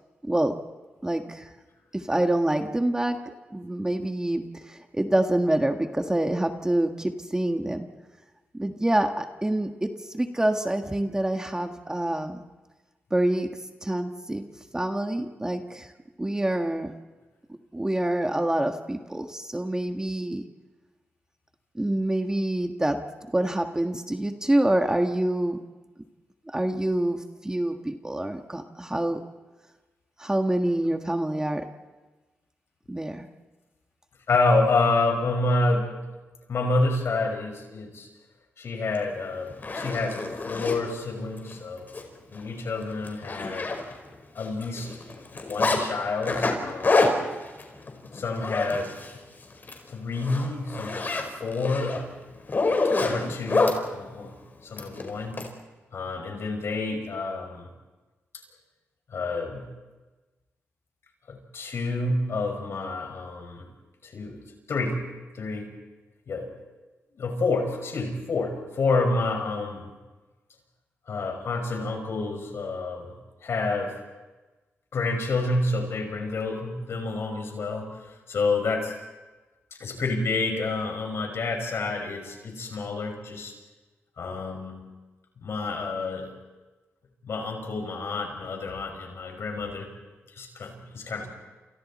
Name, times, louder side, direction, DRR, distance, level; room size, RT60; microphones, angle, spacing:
voice 1, 1.0-1.5 1.9-7.9 8.5-12.4 13.1-14.4 14.7-15.9 16.2-16.9 17.7-20.4 21.7-23.0 23.3-25.6 26.5-29.2 30.2-31.6 32.9-33.3, right 1 dB, 15° right, 5 dB, 1.6 m, -26 dB
voice 2, 34.3-35.9 36.5-38.1 38.6-40.2 40.5-41.9 42.3-43.6 44.3-44.9 45.5-47.0 48.1-48.9 49.9-52.0 52.8-54.4 54.6-55.4 55.9-57.7 59.1-59.7 61.3-63.7 64.0-64.4 64.7-65.0 65.3-65.7 66.3-66.5 67.2-69.9 71.1-73.1 73.4-74.0 74.9-78.9 79.8-83.5 84.2-84.8 85.4-86.3 87.2-89.9 90.3-91.3, left 3 dB, 65° left, 3 dB, 5.9 m, -28 dB
Zipper (clothing), 39.0-39.1 39.5-40.8 41.4-41.5 41.9-42.0 42.4-42.5 42.8-44.1 44.4-45.8 46.2-49.2 49.5-49.8 50.1-53.8 54.8-55.5, left 3 dB, 45° left, 4.6 m, -27 dB
29.5 x 28.5 x 4.3 m, 1.2 s
cardioid pair, 80°, 5 cm